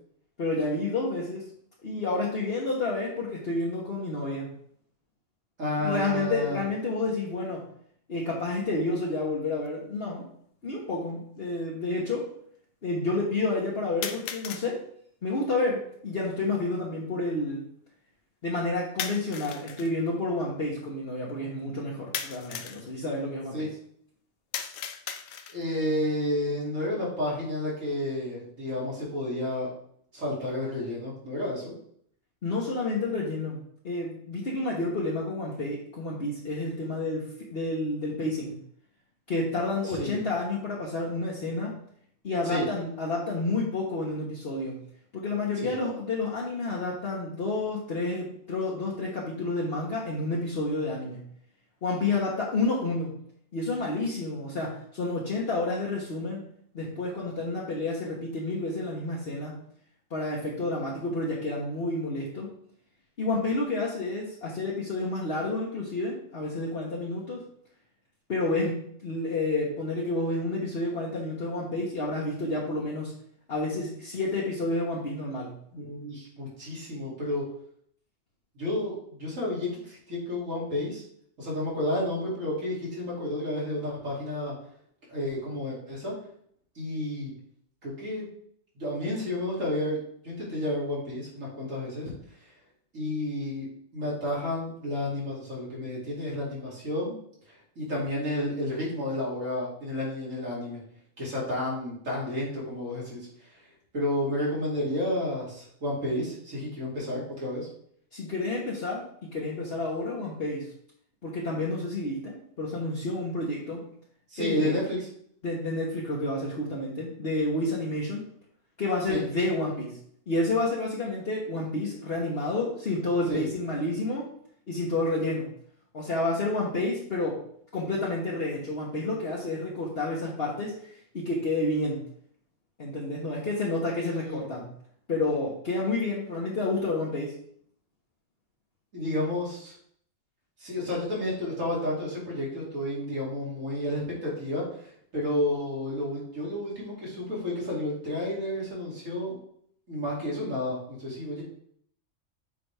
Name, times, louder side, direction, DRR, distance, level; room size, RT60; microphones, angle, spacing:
voice 1, 0.4-1.5 1.8-4.5 5.8-7.6 8.1-10.3 10.6-12.3 12.8-14.8 15.2-17.6 18.4-23.7 32.4-33.6 33.8-38.6 39.3-41.7 42.2-44.8 45.1-51.2 51.8-53.1 53.5-56.5 56.7-59.6 60.1-62.5 63.2-67.4 68.3-73.1 73.5-75.6 108.1-110.7 111.2-113.8 114.4-114.7 115.4-118.2 118.8-120.0 120.3-124.3 124.7-125.5 125.9-127.4 127.7-132.0 132.8-134.7 135.1-137.3, left 2 dB, 50° left, -5 dB, 1.3 m, -30 dB
voice 2, 5.6-6.6 23.5-23.7 25.5-29.7 30.1-31.7 39.8-40.2 42.4-42.7 45.6-45.7 75.7-77.5 78.5-81.0 81.4-84.5 85.1-86.1 86.7-87.3 87.8-88.3 88.7-92.1 92.4-92.5 92.9-93.7 93.9-97.1 97.5-100.8 101.2-103.7 103.9-107.7 114.3-115.0 119.1-119.2 123.3-123.4 134.0-134.4 138.9-139.7 140.6-149.4 149.9-151.4, left 1 dB, 75° right, -6 dB, 3.2 m, -31 dB
sound 1, 9.7-9.8 10.7-10.8 14.0-14.7 19.0-19.9 22.1-22.8 24.5-25.7, left 8 dB, 85° left, 1.0 m, -36 dB
7.2 x 5.0 x 3.4 m, 0.65 s
omnidirectional pair, 1.4 m